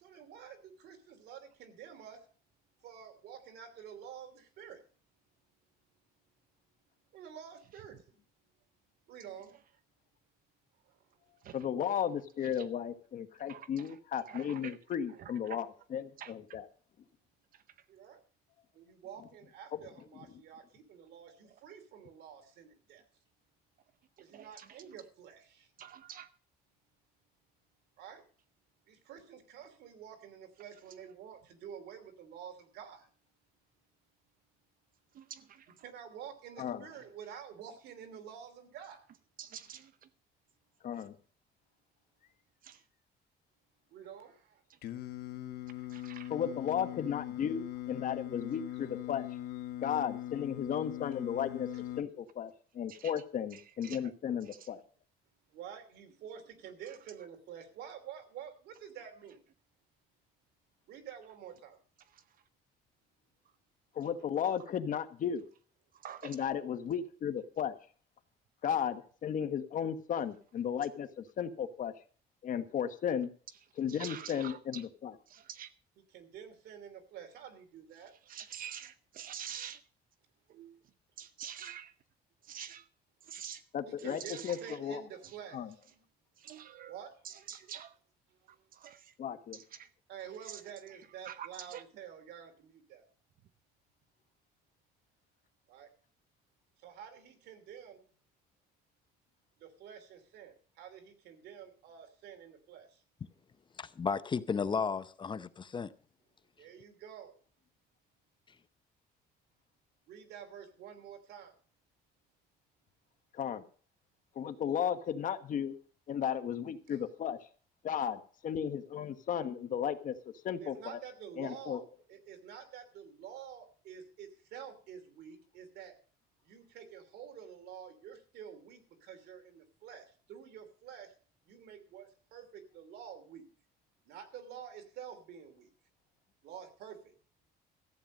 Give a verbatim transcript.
So then why do Christians love to condemn us for walking after the law of the Spirit? Well, the law of spirits. Read on. For the law of the Spirit of life in Christ Jesus hath made me free from the law of sin and death. See that? When you walk in after Hamashiach, keeping the laws, you're free from the law of sin and death. Because you're not in your flesh. Right? These Christians constantly walking in the flesh when they want to do away with the laws of God. You cannot walk in the uh, Spirit without walking in the laws of God. Uh, Read on. For what the law could not do, in that it was weak through the flesh, God, sending his own Son in the likeness of sinful flesh, and for sin, condemned sin in the flesh. Right? He forced to condemn sin in the flesh. What, what, what, what does that mean? Read that one more time. For what the law could not do, in that it was weak through the flesh, God, sending his own Son in the likeness of sinful flesh, and for sin, condemned sin in the flesh. He condemned sin in the flesh. How did he do that? That's the righteousness of the law. Uh, what? Lock it. Hey, whoever that is, that's loud as hell. Y'all have to mute that. Right? So how did he condemn the flesh and sin? How did he condemn uh, sin in the flesh? By keeping the laws one hundred percent. There you go. Read that verse one more time. Con. For what the law could not do, in that it was weak through the flesh, God, sending his own Son in the likeness of sinful it's flesh. Not that the and law, for, it's not that the law is itself is weak, it's that you taking hold of the law, you're still weak because you're in the flesh. Through your flesh, you make what's perfect, the law, weak. Not the law itself being weak. Law is perfect.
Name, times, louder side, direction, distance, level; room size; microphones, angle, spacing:
voice 1, 0.0-2.2 2.8-4.8 7.1-8.0 9.1-9.5 10.9-11.0 17.9-18.2 18.7-23.0 24.2-25.7 28.0-28.2 28.9-33.1 35.8-39.1 43.9-44.6 51.7-51.8 55.5-59.4 60.9-61.8 76.1-78.1 83.9-86.0 86.9-87.2 90.1-93.1 95.7-95.9 96.8-98.0 99.6-103.0 106.6-107.4 110.1-111.6 116.9-117.0 120.6-126.0 126.4-131.1 131.5-133.5 134.1-135.7 136.4-137.1, right 8 dB, 75° right, 2.9 m, -49 dB
voice 2, 11.5-15.6 15.9-16.6 36.6-36.9 40.8-41.1 46.3-49.3 49.8-51.7 52.0-54.8 63.9-65.5 66.2-67.7 68.6-71.9 72.4-73.3 73.8-75.1 83.7-85.0 85.5-85.7 89.2-89.6 113.3-113.6 114.3-115.7 116.1-117.4 117.8-120.2 120.4-121.0 121.4-121.8, left 8 dB, 55° left, 1.3 m, -35 dB
voice 3, 13.5-14.0 14.3-14.8 15.1-15.6 16.2-16.6 17.5-17.9 21.4-21.6 24.2-24.8 25.8-26.4 30.9-31.0 35.1-35.9 39.4-40.1 41.0-41.1 42.6-42.9 44.7-44.8 45.9-46.3 52.9-53.2 53.5-54.1 54.4-54.7 56.9-57.0 62.0-62.4 64.4-64.6 65.9-66.4 73.5-73.6 73.9-74.9 75.3-75.7 78.1-79.8 80.5-80.8 81.2-81.9 82.4-82.9 83.2-83.6 84.0-84.8 85.2-85.4 86.4-87.0 87.2-88.0 88.5-89.1 89.5-89.9 90.4-91.8, right 9 dB, 55° right, 0.7 m, -48 dB
Singing, 44.8-52.0, left 14 dB, 70° left, 1.1 m, -41 dB
voice 4, 103.8-105.9, left 5 dB, 30° left, 0.7 m, -34 dB
14.5 x 8.9 x 5.3 m
cardioid pair, 110°, 17 cm